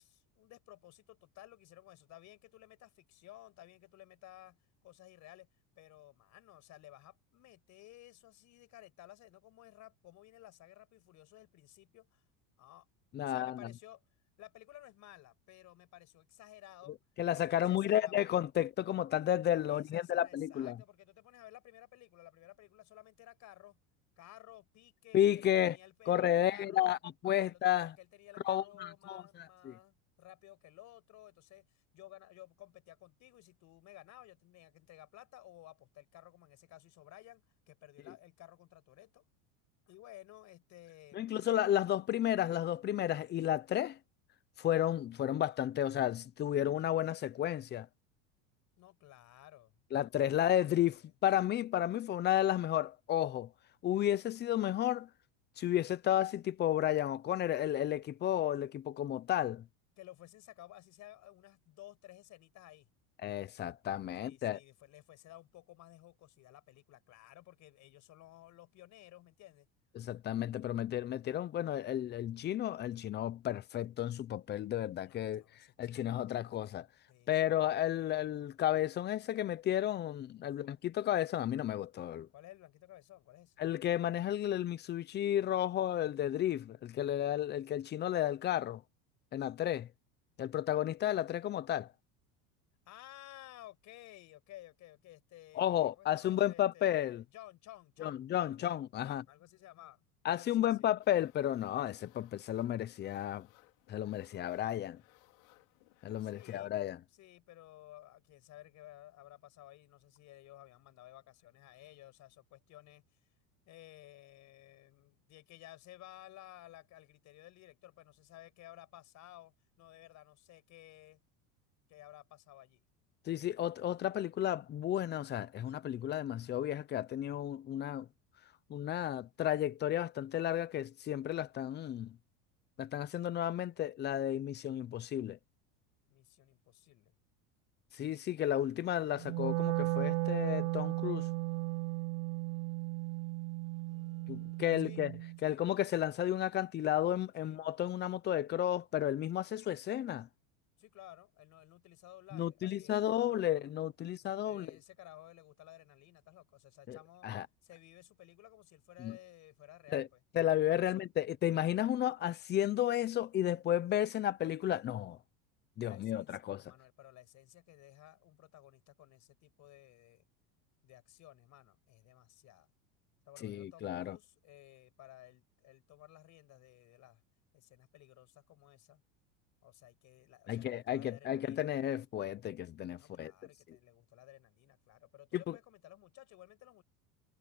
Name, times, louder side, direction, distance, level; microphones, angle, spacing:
voice 1, 0.0-5.5 5.8-12.2 12.6-12.9 13.2-14.0 14.4-17.0 17.3-18.4 19.7-23.8 24.2-27.0 27.2-39.2 39.9-41.3 48.8-49.7 60.0-62.9 64.2-69.7 75.0-76.2 77.1-77.6 82.3-83.6 92.9-100.0 100.3-100.9 106.2-106.8 107.1-113.0 113.7-121.2 121.9-122.8 136.1-137.1 143.9-145.0 145.4-145.6 147.4-147.7 150.8-153.7 154.2-157.3 157.6-160.2 160.7-161.1 165.8-170.2 170.8-172.7 173.3-177.2 177.5-179.0 179.6-181.7 183.0-186.8, left 15 dB, 45° left, 6.1 m, -56 dB
voice 2, 13.1-13.7 17.2-20.8 25.1-25.8 26.1-27.0 27.2-28.0 28.4-29.2 29.6-29.8 41.1-44.0 44.6-47.9 49.9-53.5 53.8-55.1 55.6-59.6 63.2-64.6 70.0-75.4 75.8-76.9 77.3-82.3 83.6-88.8 89.3-89.9 90.4-91.9 95.5-97.2 98.0-99.2 100.2-103.5 103.9-105.0 106.0-107.0 123.3-128.1 128.7-132.2 132.8-135.4 137.9-141.3 144.3-145.1 145.4-150.3 152.3-154.8 156.9-157.0 157.2-157.5 159.0-159.2 159.9-160.1 160.3-165.2 165.8-166.6 173.4-174.2 180.5-183.3 185.3-185.6, left 12 dB, 25° left, 0.7 m, -32 dB
sound 1, 101.0-106.8, left 26 dB, 75° left, 5.1 m, -66 dB
Wind instrument woodwind instrument, 139.2-145.4, right 27 dB, 55° right, 0.5 m, -35 dB
supercardioid pair, 150°, 40 cm